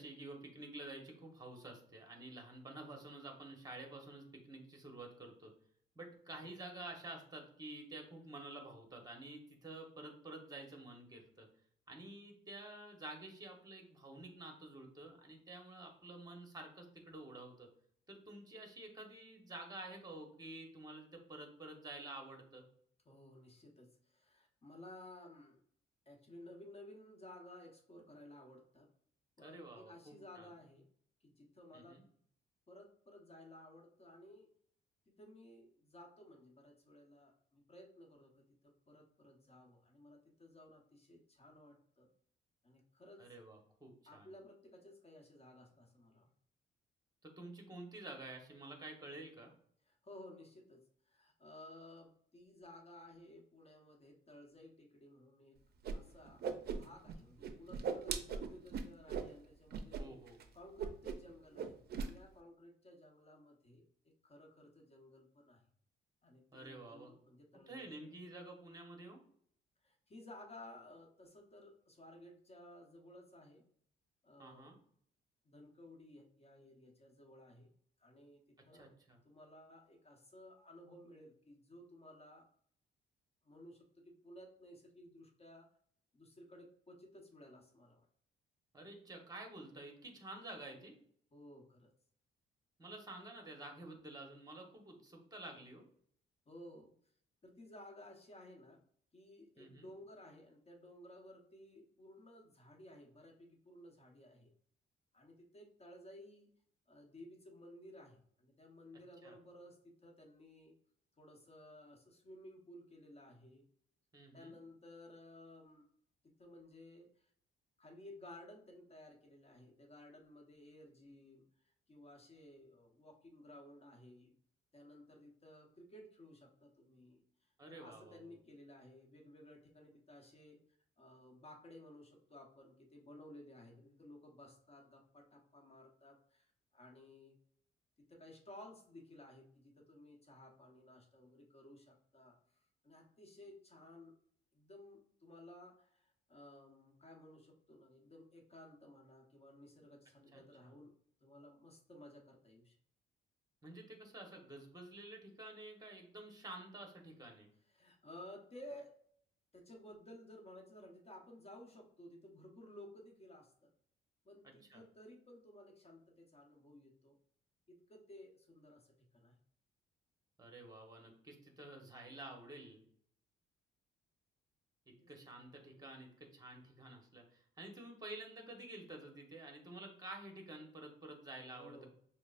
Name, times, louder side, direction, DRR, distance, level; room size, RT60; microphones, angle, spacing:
voice 1, 0.0-5.5 5.9-11.5 11.9-17.7 18.1-22.6 29.4-30.5 31.7-32.0 43.2-44.3 47.2-49.5 60.0-60.4 66.5-67.1 67.7-69.2 74.4-74.8 78.7-79.2 88.7-90.9 92.8-95.8 99.6-99.9 109.2-109.3 114.1-114.6 127.6-128.3 150.3-150.7 153.6-157.5 164.7-164.8 170.4-172.9 175.1-181.9, right 2 dB, 20° right, 2 dB, 1.2 m, -51 dB
voice 2, 23.0-25.6 26.1-28.9 29.4-30.9 31.2-32.0 32.7-34.5 35.2-42.1 42.6-43.3 44.1-46.3 49.9-55.6 55.9-60.1 60.5-63.8 64.2-65.6 66.2-68.1 69.8-73.6 74.2-74.7 75.4-77.7 78.0-78.9 79.2-82.5 83.4-85.7 86.1-88.1 91.3-91.9 96.5-96.9 97.4-98.8 99.1-104.5 105.1-106.5 106.9-110.7 111.2-113.6 114.3-115.8 116.2-117.3 117.8-121.4 121.9-124.3 124.7-130.6 131.0-137.3 138.1-144.1 144.5-150.9 151.2-152.7 157.7-158.9 159.5-163.5 164.2-167.2 167.7-169.4 175.0-175.1 181.5-181.9, left 1 dB, 30° left, 1 dB, 1.1 m, -57 dB
Whoosh swoosh swish, 55.8-56.0 56.2-57.2 57.4-59.3 59.7-60.0 60.3-60.4 60.8-61.3 61.6-62.1, right 6 dB, 55° right, 0.5 m, -39 dB
6.1 x 2.1 x 2.5 m, 0.63 s
cardioid pair, 90°, 20 cm